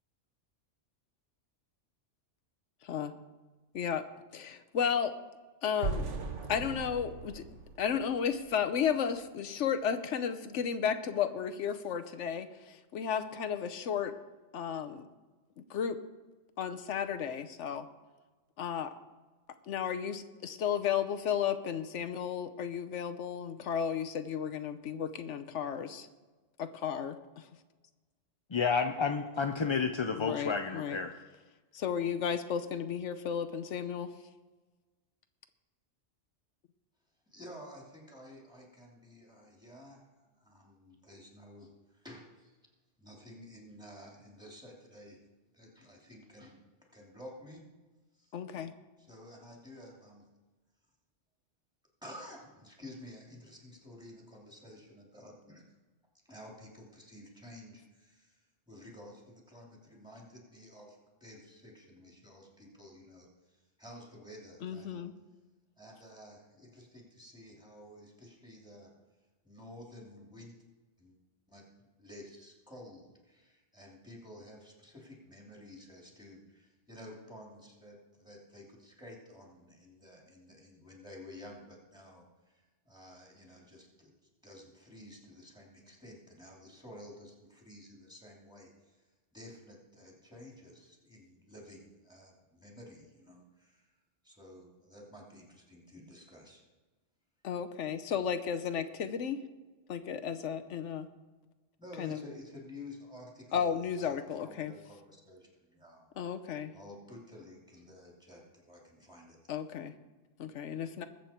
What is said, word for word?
Huh. Yeah. Well, um, I don't know. I don't know if uh, we have a short, uh, kind of getting back to what we're here for today. We have kind of a short um, group on Saturday. So uh, now, are you still available, Philip and Samuel? Are you available? And Carl, you said you were going to be working on cars, a car. Yeah, I'm I'm I'm committed to the Volkswagen right, repair. Right. So are you guys both going to be here, Philip and Samuel? Yeah, I think I, I can be uh, here. Um, there's no nothing in uh, in this Saturday that I think can can block me. Okay. So and I do have um, excuse me, an interesting story in the conversation about how people perceive change with regards to the climate. Reminded me of Bev's section where she asked people, you know, how's the weather? Mm-hmm. And uh, interesting to see how, especially the northern wind, much less cold, and people have specific memories as to, you know, ponds that, that they could skate on in the in the in, when they were young, but now, uh, you know, just it doesn't freeze to the same extent, and now the soil doesn't freeze in the same way. Definite uh, changes in living uh, memory, you know. So that might be interesting to discuss. Oh, okay. So, like as an activity, like a, as a in a no, kind it's of. A, it's a news article. Oh, news article. Okay. Yeah. Oh, okay. I'll put the link in the chat if I can find it. Okay. Okay, and if not.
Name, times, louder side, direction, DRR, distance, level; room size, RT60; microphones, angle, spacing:
voice 1, 2.8-3.1 3.7-4.0 4.3-5.1 5.6-6.1 6.5-7.4 7.8-14.1 14.5-15.0 15.7-16.0 16.6-17.9 18.6-18.9 19.7-26.1 26.6-27.5 30.2-31.0 31.7-34.1 48.3-48.7 64.6-65.1 97.4-99.4 99.9-101.1 102.0-102.2 103.5-104.7 106.2-106.7 109.5-109.9 110.4-111.0, left 7 dB, 80° left, 10 dB, 1.1 m, -33 dB
sound 1, 5.8-8.8, right 4 dB, 85° right, 1.5 m, -38 dB
voice 2, 28.5-31.1, left 5 dB, 35° left, 5 dB, 0.5 m, -30 dB
voice 3, 37.3-40.0 40.4-42.6 43.0-45.2 45.5-46.6 46.9-47.6 48.1-48.3 49.0-50.3 52.0-55.7 56.3-65.1 65.8-68.9 69.4-70.5 71.0-71.2 71.5-71.6 72.0-84.1 84.4-89.0 89.3-93.9 94.2-96.6 101.8-106.1 106.7-109.4, left 1 dB, 5° right, -2 dB, 2.9 m, -52 dB
20.5 x 7.9 x 4.4 m, 1.2 s
omnidirectional pair, 1.2 m